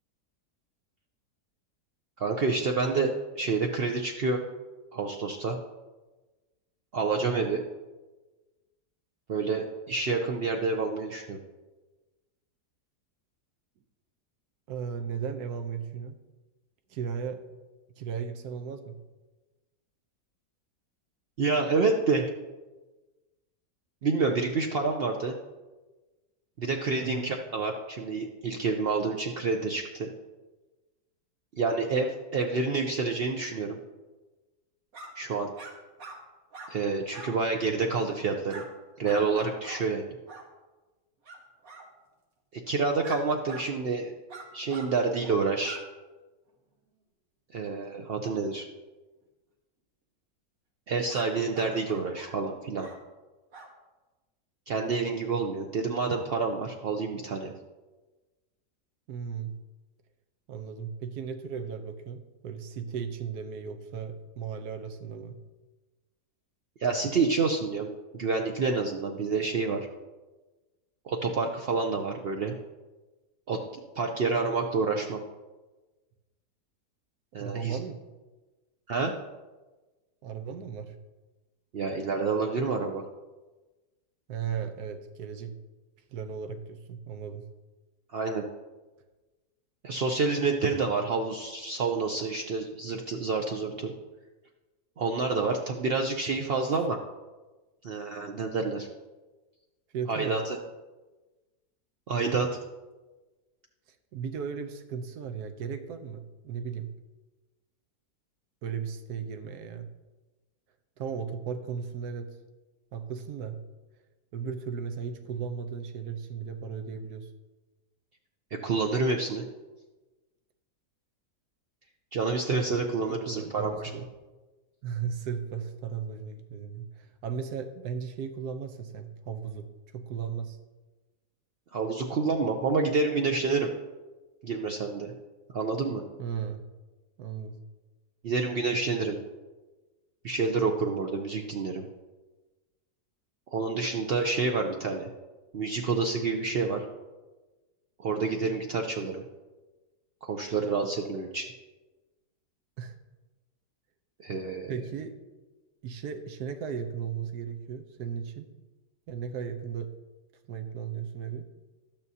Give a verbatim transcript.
Kanka işte ben de şeyde kredi çıkıyor Ağustos'ta. Alacağım evi. Böyle işe yakın bir yerde ev almayı düşünüyorum. Ee, neden ev almayı düşünüyorsun? Kiraya kiraya girsen olmaz mı? Ya evet de bilmiyorum, birikmiş param vardı. Bir de kredi Aha. imkanı da var. Şimdi ilk evimi aldığım için kredi de çıktı. Yani ev evlerin de yükseleceğini düşünüyorum şu an. Ee, çünkü bayağı geride kaldı fiyatları. Reel olarak düşüyor yani. E, kirada kalmak da şimdi şeyin derdiyle uğraş. Ee, adı nedir? Ev sahibinin derdiyle uğraş falan filan. Kendi evin gibi olmuyor. Dedim madem param var alayım bir tane ev. Hmm, anladım. Peki ne tür evler bakıyorsun? Böyle site içinde mi yoksa mahalle arasında mı? Ya site içi olsun diyorum. Güvenlikli en azından. Bizde şey var. Otoparkı falan da var böyle. O park yeri aramakla uğraşmam. Ee, Araban var iz- mı? ha? Araban da mı var? Ya ileride alabilirim araba. He, evet, gelecek planı olarak diyorsun. Anladım. Aynen. E, sosyal hizmetleri de var. Havuz, saunası işte zırtı, zartı zurtu. Onlar da var. Tabi birazcık şeyi fazla ama ee, ne derler? Fiyatı mı? Aidatı. Aidat. Bir de öyle bir sıkıntısı var ya. Gerek var mı? Ne bileyim. Böyle bir siteye girmeye ya. Tamam, otopark konusunda evet. Haklısın da. Öbür türlü mesela hiç kullanmadığın şeyler için bile para ödeyebiliyorsun. E kullanırım hepsini. Canım istemese de kullanırım sırf Evet, param boşuna. orası. Sırf bas- paran boşuna gitmedi diye. Abi mesela bence şeyi kullanmazsın sen. Havuzu. Çok kullanmazsın. Havuzu kullanmam ama giderim güneşlenirim. Girmesem de. Anladın mı? Hı, anladım. Giderim güneşlenirim. Bir şeyler okurum orada. Müzik dinlerim. Onun dışında şey var bir tane. Müzik odası gibi bir şey var. Orada giderim gitar çalarım. Komşuları rahatsız etmemek için. Ee, Peki işe, işe ne kadar yakın olması gerekiyor senin için? Yani ne kadar yakında tutmayı planlıyorsun evi?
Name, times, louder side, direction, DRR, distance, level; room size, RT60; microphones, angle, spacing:
voice 1, 2.2-4.4 4.9-5.6 6.9-7.6 9.3-11.4 21.4-22.3 24.0-25.3 26.6-30.1 31.5-33.8 35.2-35.5 36.7-38.6 39.0-40.0 42.5-44.1 44.5-45.8 47.5-48.7 50.9-52.9 54.7-57.5 66.8-67.9 68.1-69.9 71.1-72.5 73.5-73.6 74.0-75.2 77.3-77.8 78.9-79.1 81.7-83.1 88.1-88.4 89.8-93.9 95.0-97.0 97.8-98.9 100.1-100.6 102.1-102.5 118.5-119.4 122.1-123.9 131.7-133.7 134.4-135.1 135.5-136.0 138.2-139.2 140.2-141.9 143.5-145.1 145.5-146.8 148.0-149.2 150.2-151.5 154.2-154.7, right 4 dB, 90° right, 2 dB, 0.5 m, -28 dB
voice 2, 7.2-7.5 14.7-16.2 16.9-17.4 18.0-19.0 27.0-27.4 59.1-59.5 60.5-65.4 77.4-78.0 80.2-80.9 84.3-85.6 86.1-87.4 99.9-100.4 104.1-106.9 108.6-109.9 111.0-112.4 112.9-113.6 114.3-117.3 123.0-124.1 124.8-130.6 136.2-136.6 137.2-137.6 152.8-153.0 154.7-155.2 155.8-158.5 159.1-159.9 160.5-161.5, right 7 dB, 75° right, 7 dB, 1.2 m, -36 dB
sound 1, 34.9-35.1 35.6-35.7 36.0-36.2 36.5-36.7 37.1-37.3 37.9-38.1 38.5-38.7 39.0-39.8 40.3-40.5 41.3-41.4 41.6-41.9 43.0-43.2 43.5-43.6 44.3-44.9 45.2-45.4 45.6-45.8 51.1-51.3 51.5-52.3 52.8-53.0 53.5-53.7, right 3 dB, 60° right, 1.8 m, -44 dB
12.0 x 8.8 x 2.8 m, 1.2 s
omnidirectional pair, 1.8 m